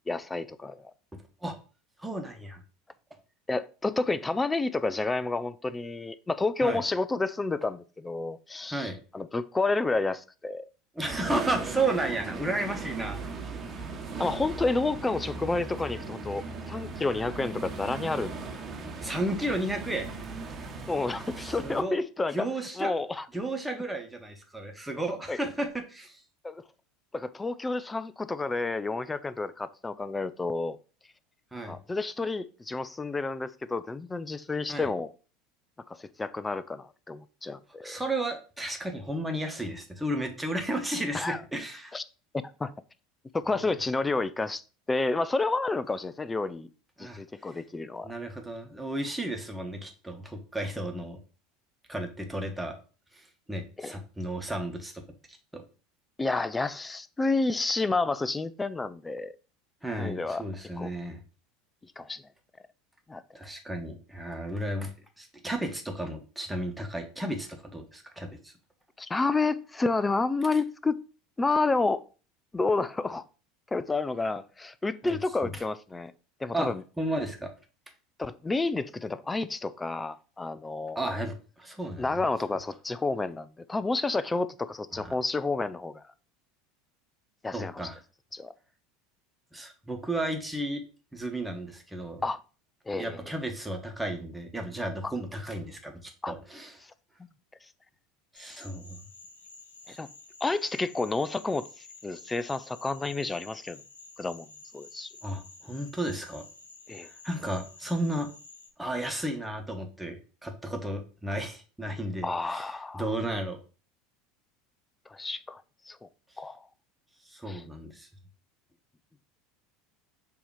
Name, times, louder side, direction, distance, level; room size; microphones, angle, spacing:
voice 1, 0.1-0.9 3.5-10.7 14.2-18.4 20.9-22.4 22.8-23.3 25.3-25.4 26.4-26.6 27.1-30.8 31.7-35.1 35.9-38.0 41.1-41.4 41.9-42.0 42.3-42.7 43.3-44.6 44.9-46.7 47.0-48.1 53.8-54.0 56.2-59.3 60.0-60.4 60.8-60.9 62.0-62.2 63.1-63.2 69.0-71.0 71.4-72.0 72.5-73.2 73.7-76.1 76.4-76.8 78.2-81.2 82.0-86.0 87.4-87.8 88.3-88.5 92.2-92.4 92.9-93.2 96.2-96.3 100.0-100.1 100.4-103.8 104.2-104.5 104.7-105.1 106.9-107.1 112.2-113.1 115.1-116.1 116.4-116.6 117.5-117.6, left 3 dB, 15° left, 0.5 m, -30 dB
voice 2, 1.1-1.6 2.0-2.6 6.6-6.8 8.7-9.0 11.0-13.2 19.0-20.1 21.4-22.0 22.3-22.9 23.3-26.2 31.5-31.8 34.7-34.9 37.8-41.9 43.6-43.7 47.0-47.5 48.0-51.2 51.9-52.8 53.1-55.0 55.5-55.6 59.8-61.2 63.3-64.9 65.2-68.5 75.0-75.6 76.5-76.7 77.0-77.5 80.9-82.2 84.9-85.1 87.5-88.0 89.5-90.8 91.1-92.2 92.9-96.8 98.3-99.0 99.9-100.0 105.2-106.4 107.0-108.3 108.8-113.6 117.2-118.1, right 1 dB, 5° right, 1.3 m, -33 dB
sound 1, 11.1-21.8, right 3 dB, 30° right, 1.1 m, -38 dB
sound 2, 98.3-108.7, left 4 dB, 75° left, 0.9 m, -51 dB
6.9 x 2.9 x 5.0 m
figure-of-eight pair, 75°, 0 cm